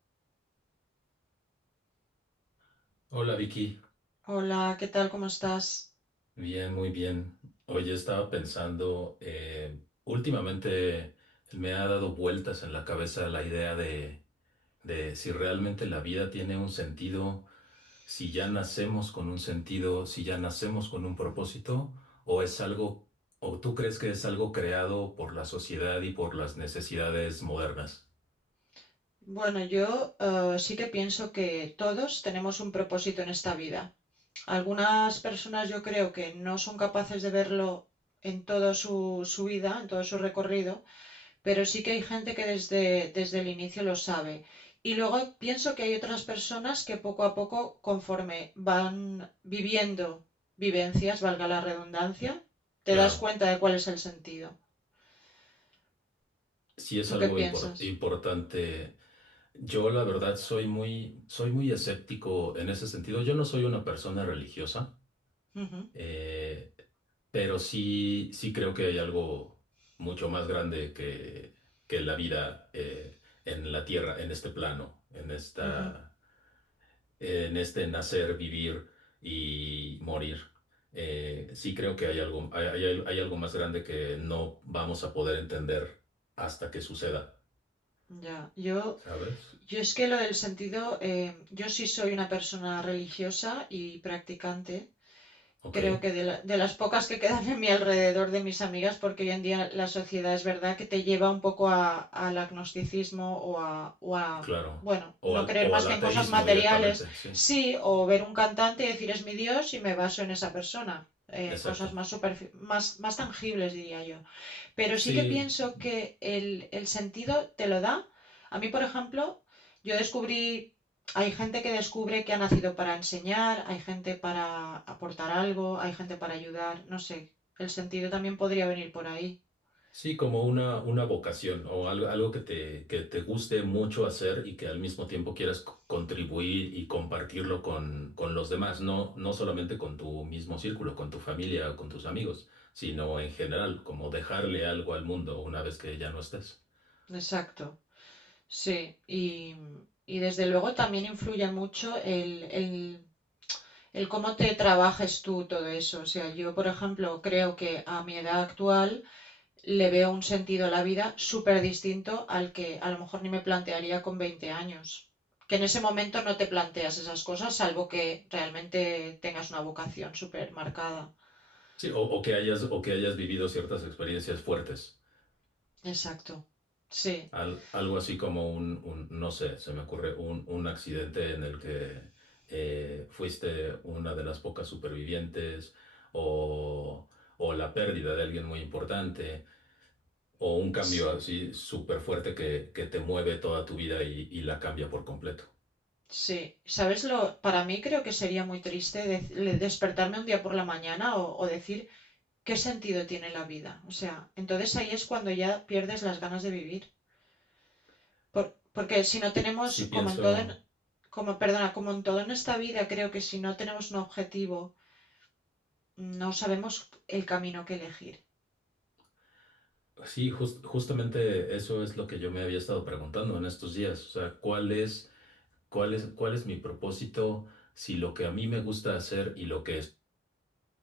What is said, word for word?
Hola Vicky, Hola, ¿qué tal? ¿Cómo estás? bien, muy bien. Oye, estaba pensando, eh, últimamente me ha dado vueltas en la cabeza la idea de, de si realmente la vida tiene un sentido, si ya nacemos con un sentido, si ya nacemos con un propósito, o es algo, o tú crees que es algo creado por la sociedad y por las necesidades modernas. Bueno, yo eh, sí que pienso que todos tenemos un propósito en esta vida. Algunas personas yo creo que no son capaces de verlo en toda su, su vida, en todo su recorrido, pero sí que hay gente que desde, desde el inicio lo sabe. Y luego pienso que hay otras personas que poco a poco, conforme van viviendo vivencias, valga la redundancia, te das Claro. cuenta de cuál es el sentido. Sí es ¿Tú qué algo impor- piensas? importante. Yo la verdad soy muy, soy muy escéptico en ese sentido. Yo no soy una persona religiosa, Ujú. eh, pero sí, sí creo que hay algo mucho más grande que, que la vida eh, en la tierra, en este plano, en Ujú. esta, en este nacer, vivir y morir. Eh, sí creo que hay algo, hay, hay- hay algo más grande que no vamos a poder entender hasta que suceda, Ya, yo, ¿sabes? yo es que lo del sentido, eh, yo sí soy una persona religiosa y practicante. Ok, Creo que de, la- de las pocas que quedan en mi alrededor de mis amigas, porque hoy en día la sociedad es verdad que te lleva un poco a- al agnosticismo o a, o a, claro. bueno, O no al, creer o más al que en cosas ateísmo materiales, directamente, sí. sí, o ver un cantante y decir es mi Dios y me baso en esa persona. Eh, cosas Exacto. más, superfi- más, más tangibles, diría yo. Pero sí que Sí, pienso que el, el sentido te lo da. A mí, por ejemplo, yo descubrí, hay gente que descubre que ha nacido para enseñar, hay gente para aportar algo, hay gente para ayudar, no sé, el sentido también podría venir por ahí. sí, como una, una vocación o algo, algo que te, que te guste mucho hacer y que al mismo tiempo quieras co- contribuir y compartirlo con, con los demás, no, no solamente con tu mismo círculo, con tu familia o con tus amigos, sino en general, como dejarle algo al mundo una vez que ya no estés. Exacto, sí. Y, y desde luego también influye mucho el, el el cómo te trabajes tú todo eso. O sea, yo, por ejemplo, creo que a mi edad actual le veo un sentido a la vida súper distinto al que a lo mejor ni me plantearía con veinte años. Que en ese momento no te planteas esas cosas, salvo que realmente tengas una vocación súper marcada. Sí, o, o que hayas, o que hayas vivido ciertas experiencias fuertes. Exacto. Sí. Al- algo así como un, un- no sé, se me ocurre un, un accidente en el que eh, fuiste una de las pocas supervivientes o, o la pérdida de alguien muy importante o un cambio así súper fuerte que, que te mueve toda tu vida y, y la cambia por completo. Sí, ¿sabes lo? Para mí creo que sería muy triste de- le- despertarme un día por la mañana o, o decir qué sentido tiene la vida. O sea, entonces ahí es cuando ya pierdes las ganas de vivir. Por- porque si no tenemos, Sí como en todo, en- pienso, como, perdona, como en todo en esta vida, creo que si no tenemos un objetivo, no sabemos el camino que elegir. sí, jus- justamente eso es lo que yo me había estado preguntando en estos días, o sea, ¿cuál es... ¿Cuál es, cuál es mi propósito si lo que a mí me gusta hacer y lo que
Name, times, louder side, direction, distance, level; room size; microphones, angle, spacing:
voice 1, 3.1-3.8 6.4-7.3 7.7-9.8 10.1-11.1 11.5-14.2 14.8-17.6 18.1-23.0 23.4-28.0 52.9-53.2 56.8-58.9 59.2-64.9 65.9-66.7 67.3-69.5 70.0-71.5 71.9-73.1 73.5-76.1 77.2-78.9 79.2-80.4 80.9-85.9 86.4-87.3 89.0-89.5 95.6-96.0 104.4-104.8 105.2-106.9 107.2-107.3 111.5-111.9 115.0-115.4 115.7-115.9 129.9-146.5 171.8-174.9 177.3-182.1 182.5-187.0 187.4-189.4 190.4-195.5 209.7-210.5 220.0-225.3 225.7-229.8, equal, 45° left, 0.9 m, -33 dB
voice 2, 4.3-5.8 29.3-33.9 34.5-37.8 38.2-50.2 50.6-52.4 52.9-54.5 57.2-57.9 65.5-65.9 75.6-75.9 88.1-89.3 89.7-94.8 95.1-95.3 95.7-104.4 104.8-111.0 111.3-119.3 119.8-120.6 121.1-127.2 127.6-129.3 147.1-147.7 148.0-148.2 148.5-149.8 150.1-153.0 153.6-159.4 159.7-165.0 165.5-171.1 175.8-176.4 176.9-177.2 190.8-191.0 196.1-202.0 202.5-206.8 208.3-208.5 208.7-210.5 211.1-214.7 216.0-216.8 217.1-218.1, equal, 5° left, 0.6 m, -31 dB
2.5 x 2.0 x 2.6 m
head